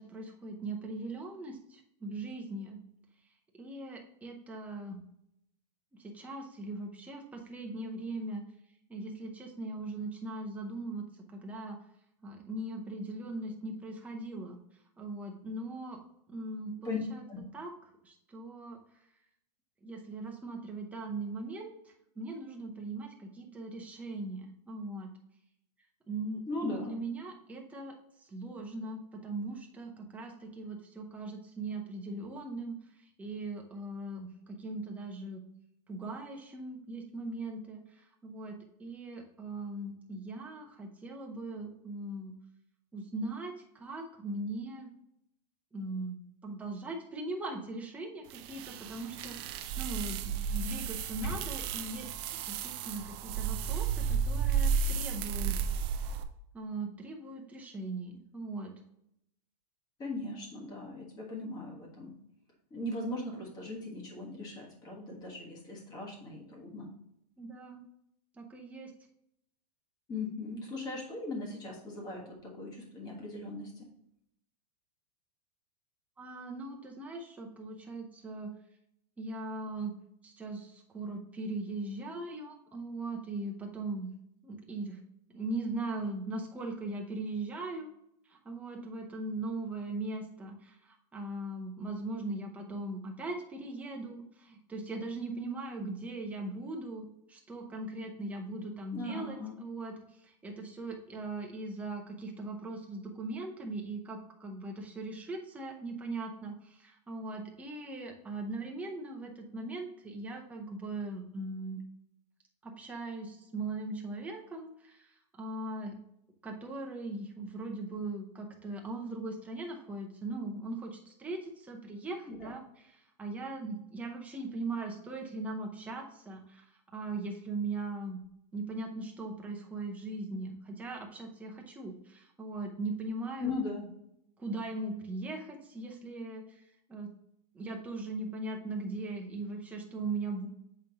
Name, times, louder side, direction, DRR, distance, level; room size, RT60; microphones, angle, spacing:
voice 1, 0.0-2.8 3.6-5.0 5.9-8.4 8.9-11.0 11.3-11.8 12.2-14.6 15.0-16.0 16.3-17.2 17.5-17.7 18.0-18.8 19.8-21.7 22.2-25.1 26.1-27.9 28.3-35.4 35.9-42.3 42.9-44.9 45.7-46.2 46.4-52.1 52.3-55.6 56.5-58.7 67.4-67.8 68.4-68.9 76.2-78.5 79.2-79.9 80.2-84.1 84.4-85.0 85.3-87.9 88.3-111.8 112.6-115.9 116.4-122.6 123.2-126.7 126.9-128.2 128.5-133.5 134.4-136.6 136.9-137.1 137.5-140.5, right 2 dB, 5° right, 1 dB, 0.7 m, -39 dB
voice 2, 26.5-27.0 60.0-62.1 62.7-66.9 70.1-73.9 98.9-99.5 122.3-122.5 133.4-133.9, left 2 dB, 20° left, 0 dB, 1.4 m, -38 dB
sound 1, 48.3-56.2, right 6 dB, 25° right, 0.3 m, -33 dB
sound 2, 50.8-51.8, left 1 dB, 60° left, 2.4 m, -41 dB
7.0 x 5.0 x 2.9 m, 0.76 s
supercardioid pair, 170°, 21 cm